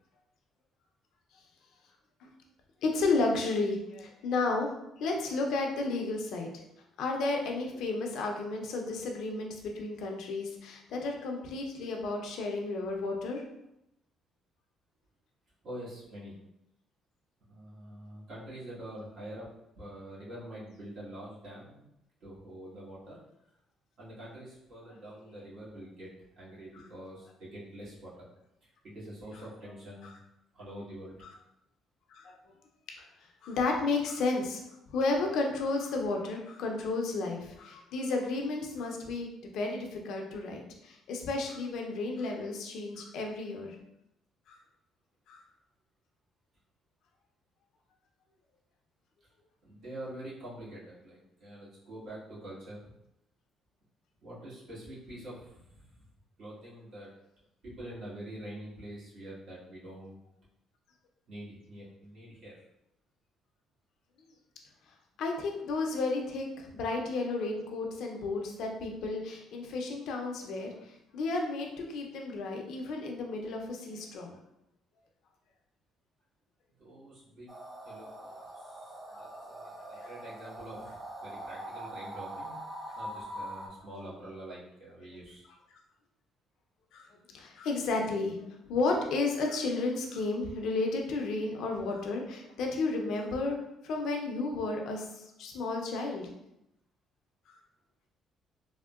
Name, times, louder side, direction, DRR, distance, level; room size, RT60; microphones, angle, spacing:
voice 1, 2.8-6.5 7.0-13.4 26.7-26.8 30.0-30.1 31.2-31.3 32.1-32.4 33.4-34.6 34.9-43.8 44.5-44.6 45.3-45.4 65.2-74.4 79.1-79.4 79.9-80.1 86.9-93.6 93.8-96.3 97.5-97.6, left 3 dB, 75° left, 2 dB, 0.5 m, -32 dB
voice 2, 15.6-16.3 17.5-19.5 19.8-21.8 22.2-23.2 24.0-26.1 26.3-28.3 28.6-30.1 30.5-31.3 49.6-52.9 54.2-55.9 56.4-57.1 57.6-60.2 61.3-62.6 76.8-77.5 77.8-78.9 79.2-82.5 82.9-85.4, right 1 dB, 65° right, -8 dB, 1.5 m, -46 dB
Futuristic Space Sound, 77.5-83.7, right 1 dB, 30° right, 0.6 m, -43 dB
3.5 x 2.1 x 2.3 m, 0.84 s
cardioid pair, 90°, 0 cm